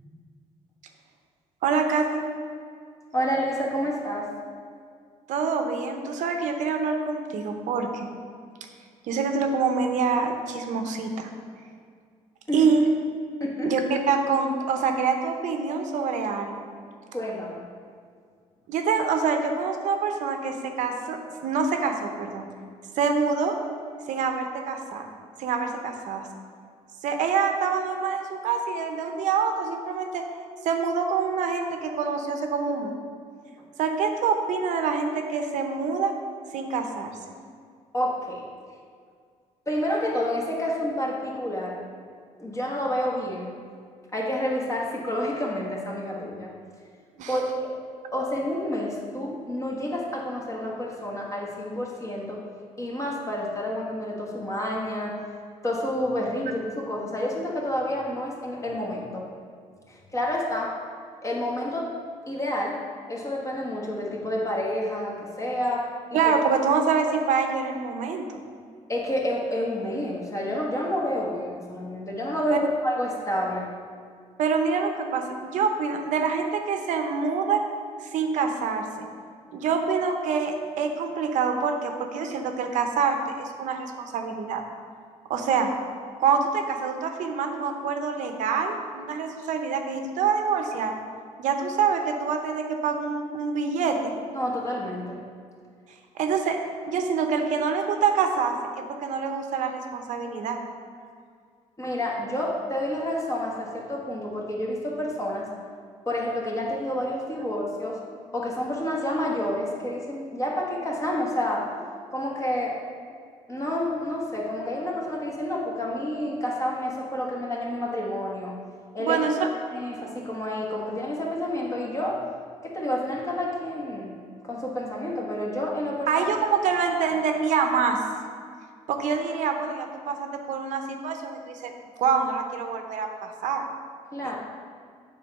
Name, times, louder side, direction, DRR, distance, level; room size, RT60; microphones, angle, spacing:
voice 1, 1.6-2.2 5.3-8.1 9.1-11.3 12.5-12.9 13.6-16.6 18.7-22.5 23.0-23.6 24.1-25.1 25.4-26.2 27.0-30.2 30.6-32.9 33.8-36.1 36.5-37.1 47.2-47.3 66.1-68.2 72.5-72.6 74.4-77.6 78.0-78.8 79.5-84.6 85.3-85.7 86.2-90.9 91.4-94.1 96.2-96.6 96.9-100.6 119.0-119.5 126.1-128.0 128.9-131.7 132.0-133.6 134.2-134.4, right 5 dB, 80° right, 5 dB, 0.8 m, -26 dB
voice 2, 3.1-4.3 12.5-12.7 13.4-13.7 17.1-17.6 37.9-38.5 39.7-41.8 42.4-43.6 44.1-46.5 47.3-47.7 48.1-52.4 52.8-55.2 55.6-59.3 59.9-60.7 61.2-61.9 62.3-62.8 63.1-66.2 68.9-73.7 94.3-95.2 101.8-105.5 106.0-108.0 108.3-111.7 112.1-112.8 113.5-118.6 118.9-119.2 119.7-122.2 122.6-124.1 124.4-126.2 134.1-134.4, left 1 dB, 25° left, -3 dB, 1.4 m, -29 dB
7.6 x 4.1 x 5.4 m, 2.1 s
cardioid pair, 115°, 13 cm